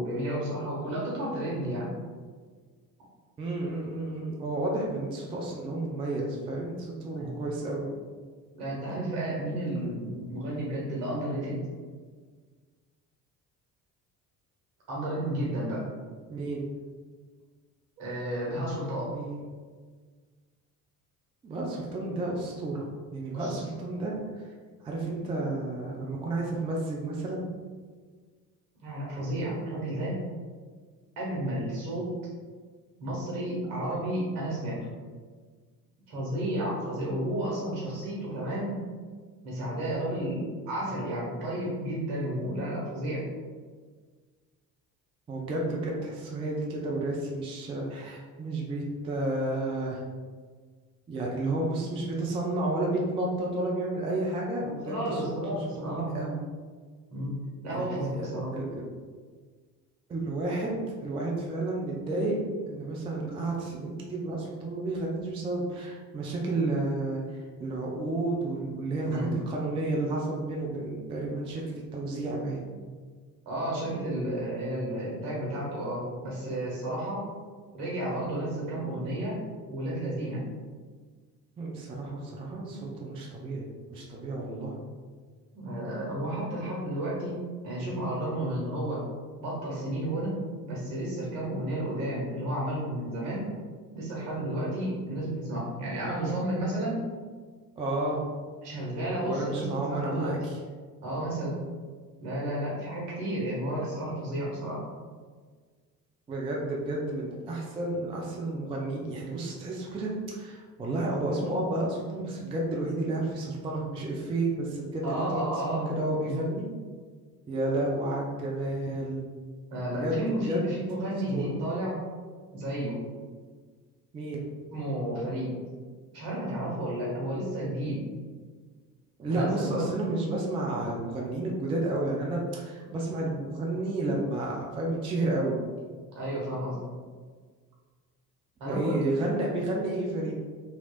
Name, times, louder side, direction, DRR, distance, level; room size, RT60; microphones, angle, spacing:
voice 1, 0.0-1.9 7.1-7.4 8.5-11.6 14.9-15.9 18.0-19.1 23.3-23.6 28.8-30.2 31.2-32.1 33.0-34.8 36.1-38.8 39.4-43.2 54.8-56.2 57.1-57.4 57.6-58.5 69.0-69.3 73.4-77.2 77.7-79.4 79.7-80.4 85.5-89.1 89.4-90.3 90.6-93.5 93.9-97.0 98.6-100.4 101.0-101.6 102.2-104.8 115.0-115.9 116.2-116.4 119.7-122.0 122.5-123.0 124.7-125.5 126.1-128.0 129.3-129.9 136.1-136.8 138.6-139.2, right 1 dB, 65° right, -5 dB, 1.3 m, -32 dB
voice 2, 3.4-7.9 16.3-16.6 19.0-19.4 21.4-24.1 24.8-27.5 45.3-50.0 51.1-56.4 57.7-58.8 60.1-62.4 62.7-67.2 67.6-72.6 81.6-84.7 97.8-98.2 99.2-100.5 106.3-116.7 117.5-119.2 119.9-120.6 121.3-121.5 124.1-124.4 129.2-135.6 138.6-140.4, right 2 dB, 15° right, -2 dB, 0.3 m, -31 dB
3.0 x 2.9 x 2.4 m, 1.5 s
figure-of-eight pair, 55°, 50 cm